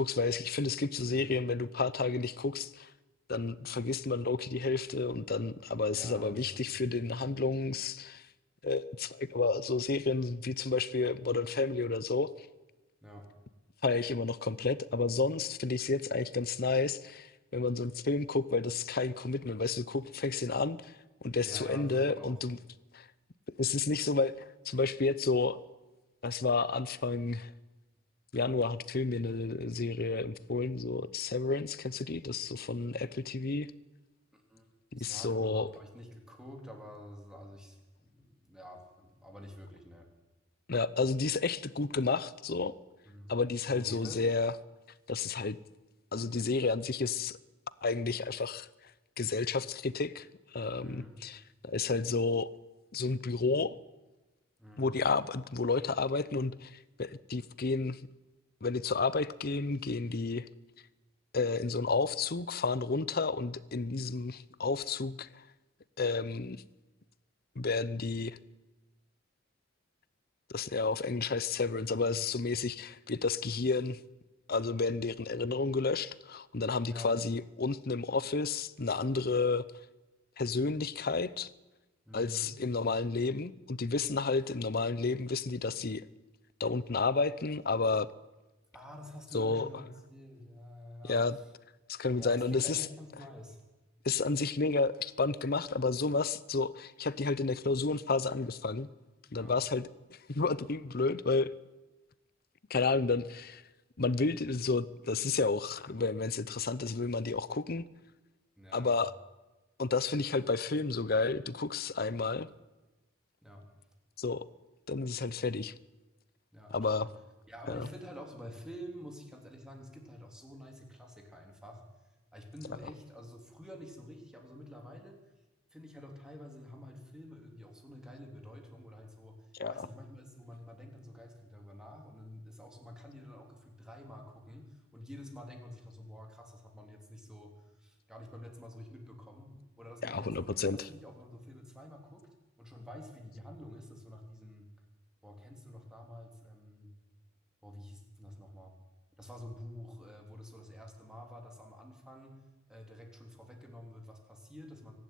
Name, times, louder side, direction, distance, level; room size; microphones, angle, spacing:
voice 1, 0.0-2.9 3.3-8.2 8.6-12.3 13.8-20.9 21.2-22.6 22.9-23.1 23.6-24.4 24.6-25.6 26.2-27.5 28.3-33.7 34.9-35.7 40.7-42.7 43.3-44.6 45.1-45.6 46.1-47.4 47.8-48.7 49.2-50.3 50.5-52.5 52.9-53.8 54.8-56.7 57.0-58.1 58.6-60.4 61.3-65.4 66.0-66.6 67.6-68.4 70.5-74.0 74.5-79.6 80.4-81.5 82.1-86.0 86.6-88.1 89.3-89.7 91.0-91.4 91.9-92.9 94.0-98.9 99.3-101.5 102.7-103.6 104.0-107.8 108.7-109.1 109.8-112.5 114.2-114.4 114.9-115.7 116.7-117.1 117.7-117.9 122.6-122.9 129.5-129.9 140.0-140.9, left 4 dB, 50° left, 0.8 m, -31 dB
voice 2, 1.0-1.4 5.9-7.1 13.0-13.3 21.4-22.4 34.5-34.6 35.0-40.1 43.1-43.3 43.6-44.3 50.8-51.2 54.6-55.0 76.9-77.1 82.1-82.6 88.7-91.2 92.2-93.6 99.4-99.5 108.6-109.0 113.4-113.7 116.5-117.1 117.5-121.8 122.3-125.2 125.7-129.4 129.7-137.5 137.8-140.5 140.7-142.2 142.6-144.6 145.2-146.9 147.6-148.7 149.2-152.4 152.7-154.9, left 1 dB, 5° right, 3.4 m, -49 dB
23.5 x 12.0 x 9.4 m
head